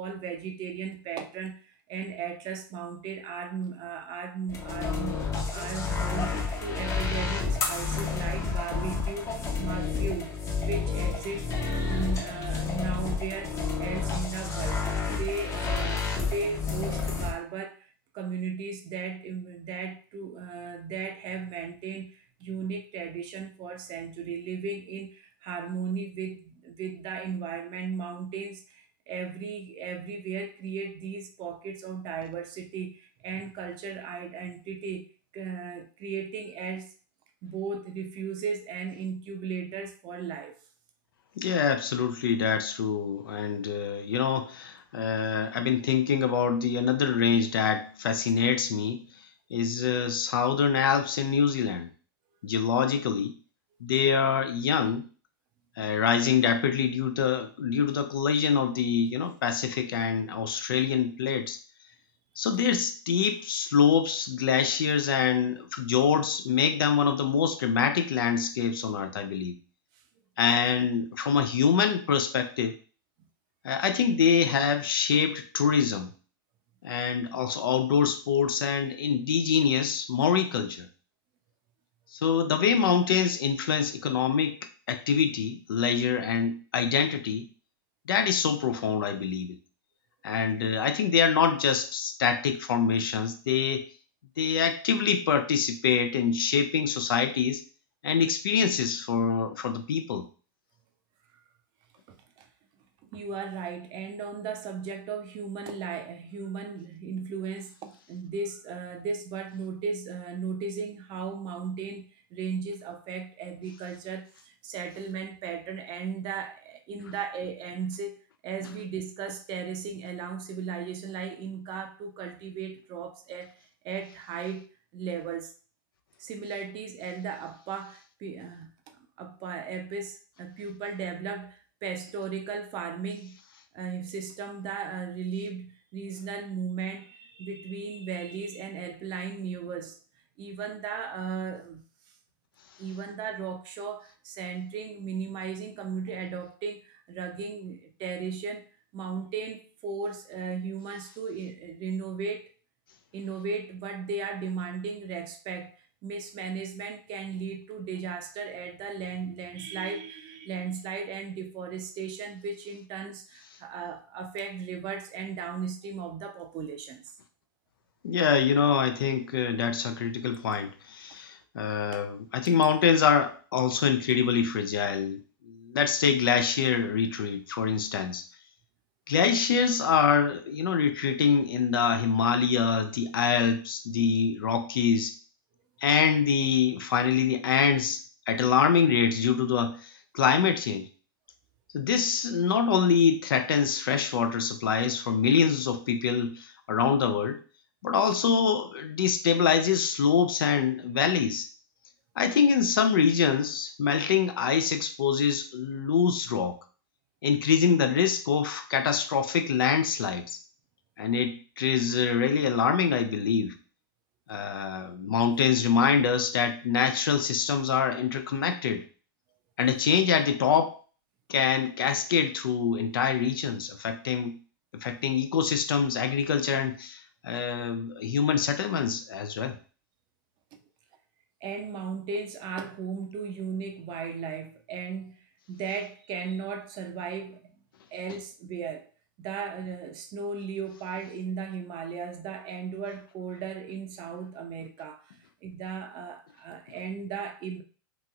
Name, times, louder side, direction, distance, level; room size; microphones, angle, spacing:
voice 1, 0.0-6.3 6.6-9.3 9.6-14.8 15.1-17.9 18.1-35.1 35.3-36.9 37.4-40.5 102.1-102.5 103.1-112.1 112.3-118.2 118.4-123.5 123.8-124.7 124.9-125.5 126.2-133.4 133.7-140.0 140.4-141.8 142.8-148.6 148.9-152.5 153.1-155.7 156.0-167.0 171.1-171.2 171.9-172.0 231.4-235.1 235.5-237.5 237.9-238.9 239.2-245.2 245.4-247.6, right 6 dB, 40° right, 0.5 m, -36 dB
sound 1, 4.5-17.3, left 5 dB, 25° left, 0.6 m, -30 dB
voice 2, 41.4-49.0 49.5-51.9 52.4-53.3 53.8-55.0 55.8-61.6 62.4-69.5 70.4-72.8 73.6-76.1 76.8-80.9 82.1-87.5 88.1-89.6 90.2-93.8 94.4-97.6 98.0-100.3 168.0-175.2 175.5-178.2 179.1-185.2 185.8-190.9 191.7-197.4 197.8-201.5 202.2-206.6 207.2-210.4 211.0-213.5 214.3-218.8 219.6-220.8 221.3-224.4 224.8-229.6, left 7 dB, 70° left, 0.4 m, -25 dB
2.9 x 2.8 x 2.3 m
hypercardioid pair, 100°, 12 cm